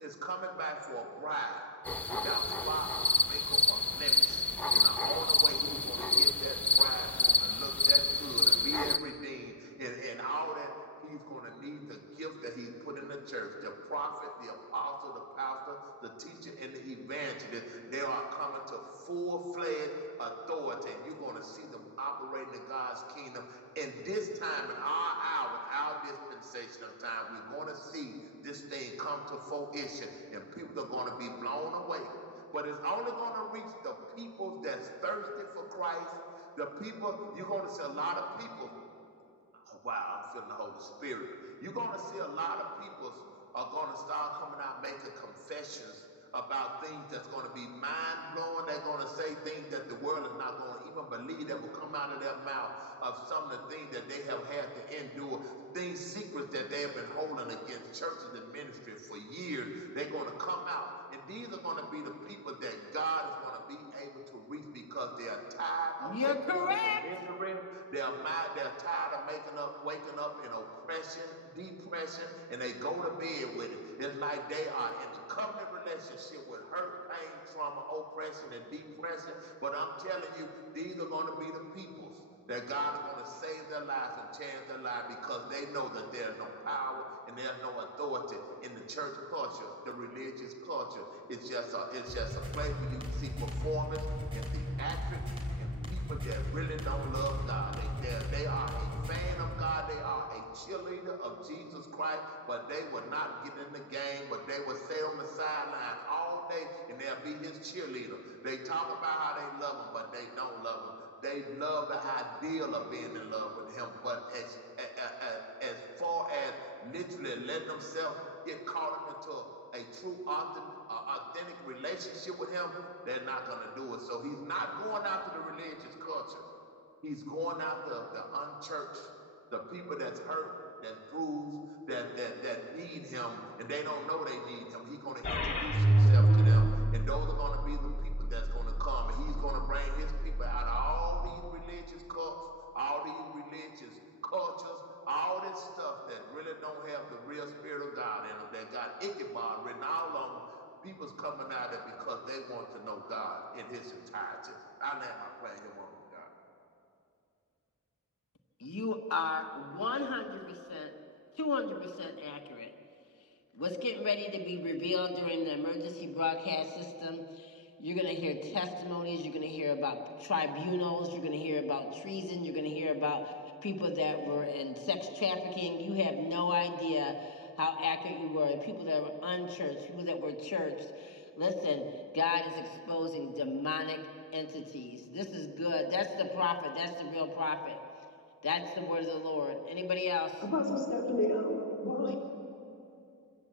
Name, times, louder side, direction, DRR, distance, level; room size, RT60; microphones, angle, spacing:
voice 1, 0.0-1.6 2.1-2.9 3.2-4.4 4.7-10.7 11.0-19.9 20.2-28.1 28.4-32.1 32.5-36.1 36.4-38.7 39.5-43.2 43.5-46.0 46.3-80.5 80.7-82.1 82.5-94.1 94.3-95.2 95.6-102.2 102.5-110.9 111.2-116.5 116.8-118.2 118.4-119.4 119.7-122.7 123.0-126.4 127.0-129.1 129.5-130.5 130.8-131.6 131.9-142.3 142.7-144.0 144.3-144.8 145.1-150.4 150.8-156.3, right 2 dB, 50° right, 2 dB, 2.6 m, -38 dB
sound 1, 1.9-9.0, left 3 dB, 5° left, 0.5 m, -28 dB
voice 2, 66.0-67.0 158.6-160.9 161.4-162.7 163.5-167.5 167.8-173.3 173.6-181.9 182.1-184.0 184.3-187.8 188.4-190.4, left 4 dB, 90° left, 6 dB, 1.3 m, -33 dB
sound 2, 92.1-99.6, left 1 dB, 25° right, 3.7 m, -36 dB
sound 3, 135.2-141.3, right 1 dB, 35° left, 3.3 m, -28 dB
voice 3, 190.4-192.1, left 1 dB, 60° left, -1 dB, 3.1 m, -31 dB
25.5 x 15.0 x 8.4 m, 2.5 s
head